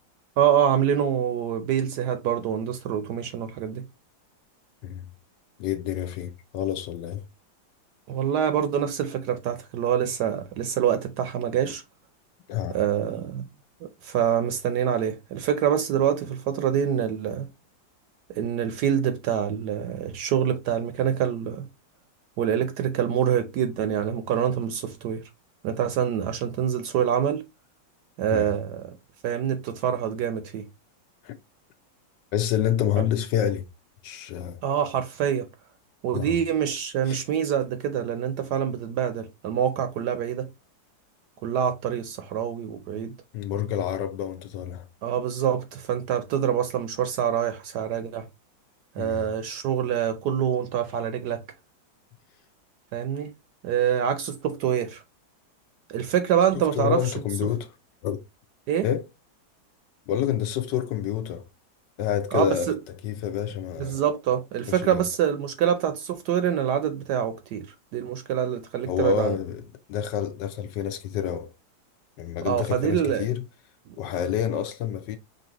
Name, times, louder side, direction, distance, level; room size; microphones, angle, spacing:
voice 1, 0.4-3.8 8.1-11.8 12.7-13.4 14.0-17.5 18.4-21.7 22.4-25.2 25.6-27.4 28.2-28.9 29.2-30.7 34.6-35.5 36.0-40.5 41.4-43.1 45.0-48.2 49.0-51.4 52.9-53.3 53.6-55.0 55.9-57.0 58.7-58.9 62.3-62.7 63.8-67.6 67.9-69.3 72.5-73.3 73.9-74.0, right 9 dB, 70° right, 1.0 m, -25 dB
voice 2, 5.6-7.2 12.5-12.8 28.3-28.5 31.2-31.3 32.3-33.7 34.0-34.6 36.1-36.4 37.1-37.2 43.3-44.9 49.0-49.3 56.5-57.7 58.0-58.2 58.8-59.1 60.1-61.4 62.0-64.0 64.7-65.1 68.9-71.5 72.2-73.4 74.0-75.2, left 10 dB, 75° left, 1.1 m, -28 dB
5.3 x 2.8 x 2.9 m
omnidirectional pair, 2.1 m